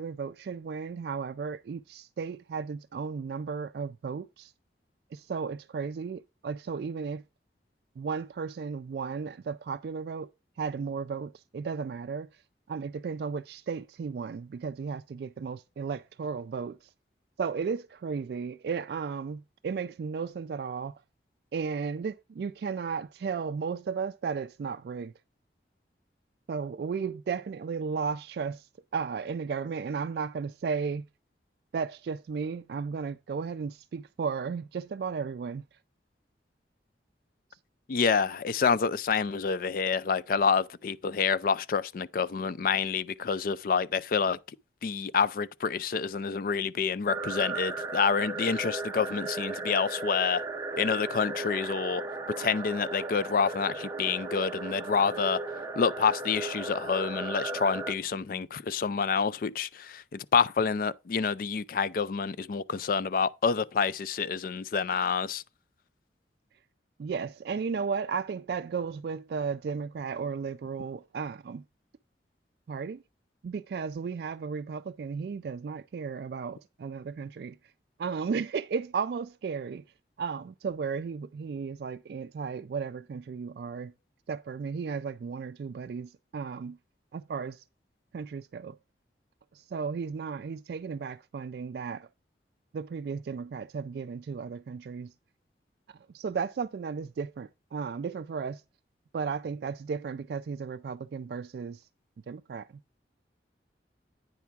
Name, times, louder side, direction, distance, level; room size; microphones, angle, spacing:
voice 1, 0.0-4.5 5.1-7.2 8.0-10.3 10.6-12.4 12.7-16.9 17.4-21.0 21.5-25.1 26.5-31.0 31.7-35.6 67.0-71.6 72.7-73.0 73.4-77.6 78.0-79.8 80.2-83.9 84.3-86.8 87.1-87.6 88.1-88.8 89.5-92.1 92.7-95.1 95.9-98.6 99.1-101.9 102.3-102.7, right 5 dB, 60° right, 0.3 m, -34 dB
voice 2, 37.9-44.4 44.8-50.4 50.8-52.0 52.4-55.4 55.8-65.4, left 5 dB, 50° left, 0.4 m, -28 dB
sound 1, 47.1-57.9, right 3 dB, 15° right, 0.6 m, -36 dB
9.3 x 3.4 x 5.9 m
head